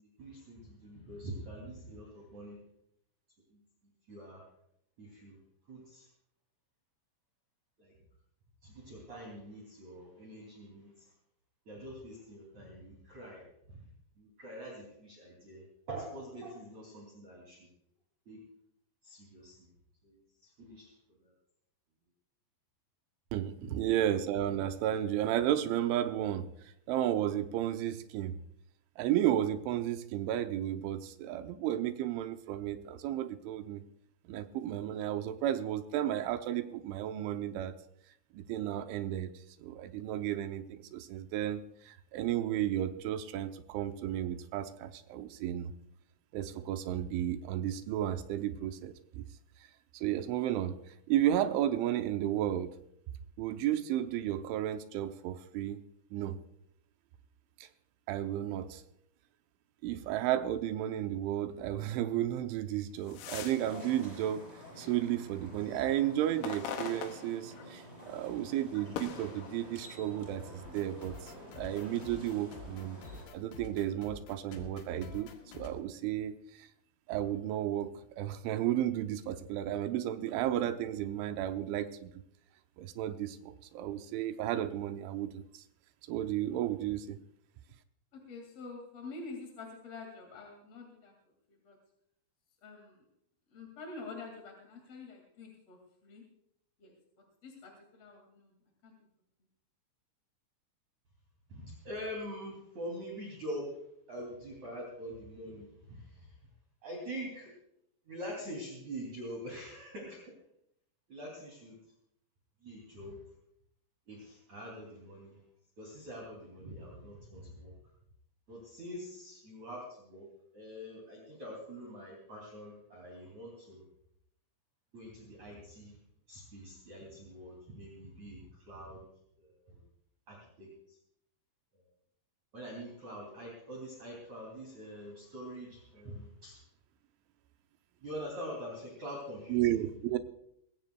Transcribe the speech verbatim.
It's a foolish thing to do because you can lose a lot of money to it if you are if you put like to put your time in it, your energy in it. You are just wasting your time. You will cry. You will cry. That's a foolish idea. Sports betting is not something that you should take seriously. So it's foolish for that. Yes, I understand you. And I just remembered one. That one was a Ponzi scheme. I knew it was a Ponzi scheme by the way, but uh, people were making money from it. And somebody told me, and I put my money. I was surprised. It was the time I actually put my own money that the thing now ended. So I did not get anything. So since then, anyway, you're just trying to come to me with fast cash, I will say no. Let's focus on the on the slow and steady process, please. So yes, moving on. If you had all the money in the world, would you still do your current job for free? No, I will not. If I had all the money in the world, I will I will not do this job. I think I'm doing the job solely for the money. I enjoy the experiences. Uh, I would say the bit of the daily struggle that is there, but I immediately work from home. I don't think there's much passion in what I do, so I would say I would not work. I wouldn't do this particular. I might do something. I have other things in mind I would like to do, but it's not this one. So I would say if I had all the money, I wouldn't. So what do you? What would you say? Okay, so for me, with this particular job, I will not do that for free. But um, mm, probably my other job, I can actually like do it for free. Yes, but this particular one, no, I can't do for free. Um, for me, which job I would do if I had all the money? I think relaxing should be a job. Relaxing should be a job if I had all the money. Because since I have all the money, I would not want to work. But since you have to work, um, I think I'll follow my passion. I want to go into the I T space, the I T world, maybe be a cloud um, architect. When I mean cloud, I all this iCloud, this um, storage, um, you understand what I'm saying? Cloud computing. Yeah.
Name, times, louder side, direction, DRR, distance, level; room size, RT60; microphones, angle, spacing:
voice 1, 0.0-2.6 3.5-3.6 4.1-4.4 5.0-5.4 5.7-6.1 7.8-7.9 8.6-11.1 11.7-13.4 13.7-13.8 14.2-17.7 18.3-18.4 19.0-19.7 20.0-20.9 21.2-21.3 23.6-23.7 101.5-103.7 104.1-106.3 106.8-107.5 108.1-110.2 111.1-111.8 112.6-113.2 114.1-115.4 115.8-117.7 118.5-120.3 120.5-123.8 124.9-126.0 126.3-129.0 129.4-129.8 130.3-131.0 132.5-136.6 138.0-139.8, equal, 40° right, -2 dB, 3.5 m, -45 dB
voice 2, 23.3-28.4 29.0-33.8 34.3-37.8 38.3-39.3 39.6-45.7 46.3-49.2 49.9-52.7 53.4-55.8 56.1-56.4 57.6-57.7 58.1-58.8 59.8-64.5 64.8-73.0 73.3-76.7 77.1-82.1 82.8-85.6 86.1-87.2 139.5-140.2, right 12 dB, 80° right, 8 dB, 2.9 m, -33 dB
sound 1, 62.8-65.2 65.7-68.0 68.3-70.2 70.9-71.8, left 8 dB, 80° left, 3.7 m, -44 dB
sound 2, 63.4-73.2, equal, 10° right, 6.1 m, -50 dB
sound 3, 70.6-75.7, left 3 dB, 65° left, 3.6 m, -49 dB
voice 3, 88.1-91.1 91.6-91.8 92.6-93.0 93.5-96.2 96.8-96.9 97.4-98.5 98.8-98.9, left 3 dB, 45° left, 1 dB, 2.2 m, -47 dB
22.0 x 17.5 x 2.3 m, 0.75 s
omnidirectional pair, 5.8 m